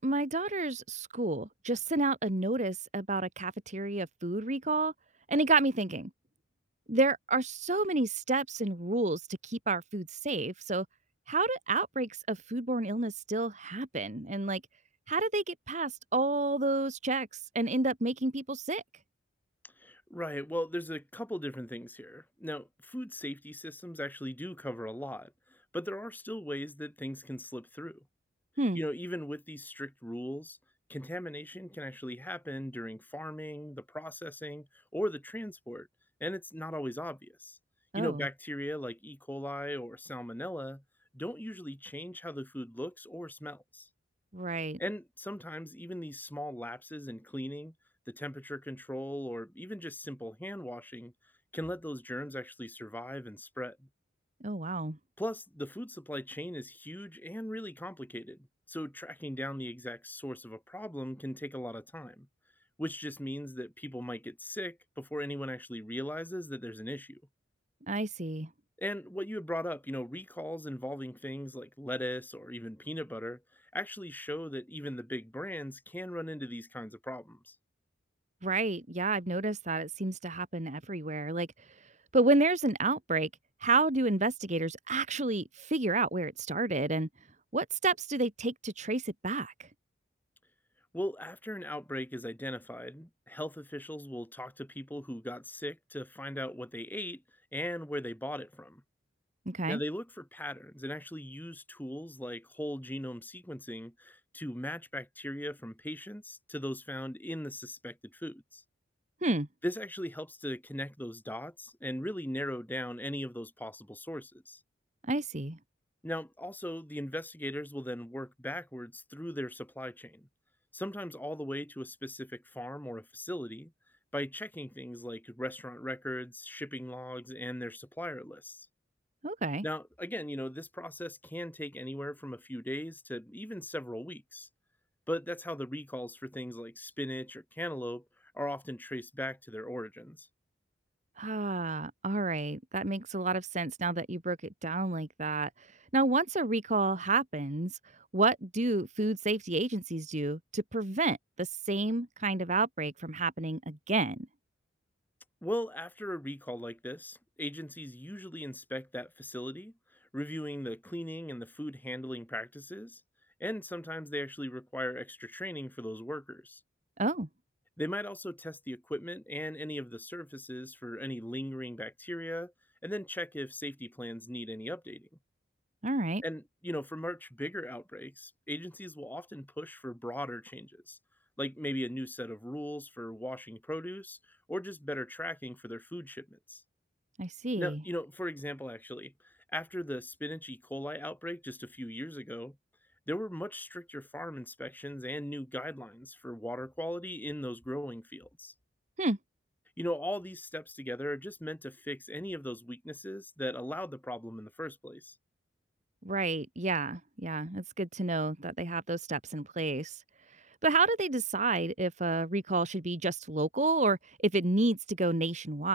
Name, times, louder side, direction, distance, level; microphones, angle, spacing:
voice 1, 0.0-4.9 5.3-6.1 6.9-10.9 11.3-14.6 15.1-17.3 17.5-18.8 28.6-28.8 37.9-38.2 44.3-44.8 54.4-55.0 67.9-68.5 78.4-81.5 82.1-83.3 83.6-87.1 87.5-89.5 99.5-99.8 109.2-109.5 115.1-115.6 129.2-129.6 141.2-145.5 145.9-147.7 148.1-154.3 167.0-167.3 175.8-176.2 187.2-187.8 199.0-199.2 206.0-210.0 210.6-215.7, right 2 dB, 35° right, 2.1 m, -30 dB
voice 2, 19.8-28.0 28.7-30.6 30.9-34.7 34.9-35.9 36.2-37.6 38.0-40.8 41.1-43.9 44.8-47.7 48.1-51.1 51.5-53.8 55.2-58.4 58.7-62.3 62.8-67.2 68.8-73.4 73.7-77.6 90.9-97.2 97.5-98.8 99.7-108.6 109.6-114.6 116.0-120.3 120.7-123.7 124.1-128.7 129.6-134.5 135.1-138.0 138.3-140.3 155.4-159.7 160.1-163.0 163.4-166.6 167.8-172.5 172.8-175.1 176.2-181.0 181.4-184.2 184.5-186.6 187.6-192.6 193.1-198.5 199.8-205.2, equal, 10° left, 7.2 m, -39 dB
head